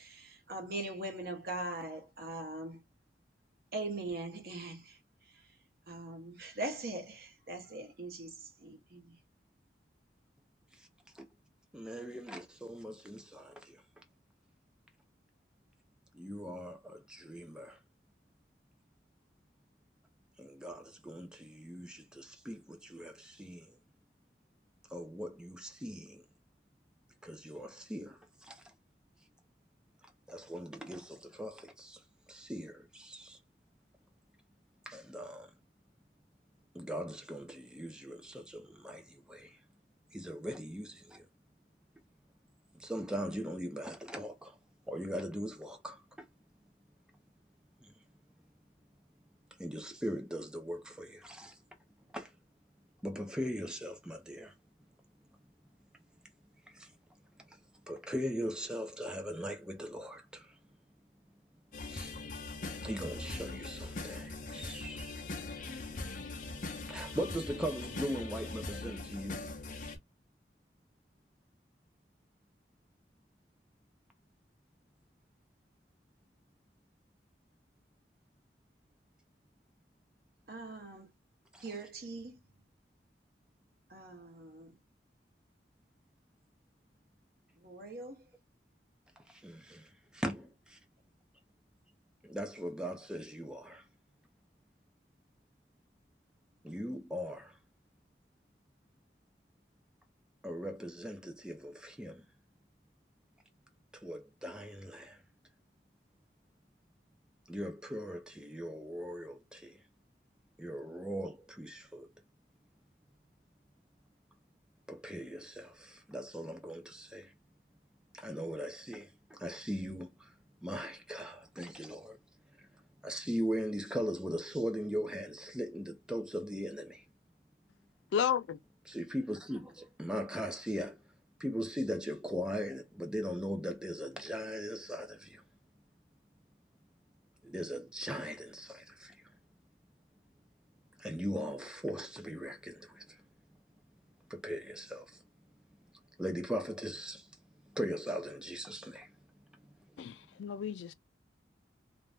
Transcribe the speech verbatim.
uh, men and women of God. Um, amen. And um, that's it. That's it. In Jesus' name, amen. Miriam, there's so much inside you. You are a dreamer. And God is going to use you to speak what you have seen, or what you're seeing, because you are a seer. That's one of the gifts of the prophets, seers. And um, God is going to use you in such a mighty way. He's already using you. Sometimes you don't even have to talk. All you got to do is walk. And your spirit does the work for you. But prepare yourself, my dear. Prepare yourself to have a night with the Lord. He's going to show you some things. What does the colors blue and white represent to you? Um, purity, um, royal. Mm-hmm. That's what God says you are. You are a representative of Him to a dying land. Your purity, your royalty, your royal priesthood. Prepare yourself. That's all I'm going to say. I know what I see. I see you, my God, thank you, Lord. I see you wearing these colors with a sword in your hand, slitting the throats of the enemy. Glory. See, people see, my God, see, people see that you're quiet, but they don't know that there's a giant inside of you. There's a giant inside of you. And you are a force to be reckoned with. Prepare yourself. Lady Prophetess, pray us out in Jesus' name. Lord, we just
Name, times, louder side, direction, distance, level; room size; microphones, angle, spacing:
voice 1, 0.0-2.8 3.7-5.0 5.2-5.5 5.9-9.2 80.5-81.1 81.6-82.4 83.9-84.8 87.6-88.2, right 2 dB, 55° right, 0.9 m, -41 dB
voice 2, 11.7-13.8 16.1-17.8 20.4-23.7 24.9-26.2 27.2-28.6 30.3-32.0 32.3-33.4 34.9-35.5 36.7-39.6 40.1-41.3 42.7-44.5 44.9-46.3 47.8-47.9 49.6-51.6 52.1-52.3 53.0-54.5 56.7-56.9 57.5-57.6 57.9-60.5 61.9-62.1 62.8-65.1 66.9-69.4 81.5-81.6 89.3-90.8 92.2-93.8 96.6-97.5 100.4-102.2 104.0-105.2 107.5-109.8 110.6-112.1 114.9-117.3 118.1-120.3 120.6-122.2 123.0-127.0 128.9-131.0 131.4-135.4 137.4-139.1 141.0-143.2 144.3-145.2 146.2-147.3 147.7-149.1 149.7-149.8, equal, 5° right, 0.4 m, -40 dB
sound 1, 61.7-70.0, left 2 dB, 45° left, 0.6 m, -41 dB
voice 3, 128.1-128.6 150.0-150.9, left 8 dB, 80° left, 0.3 m, -32 dB
2.6 x 2.1 x 3.3 m
head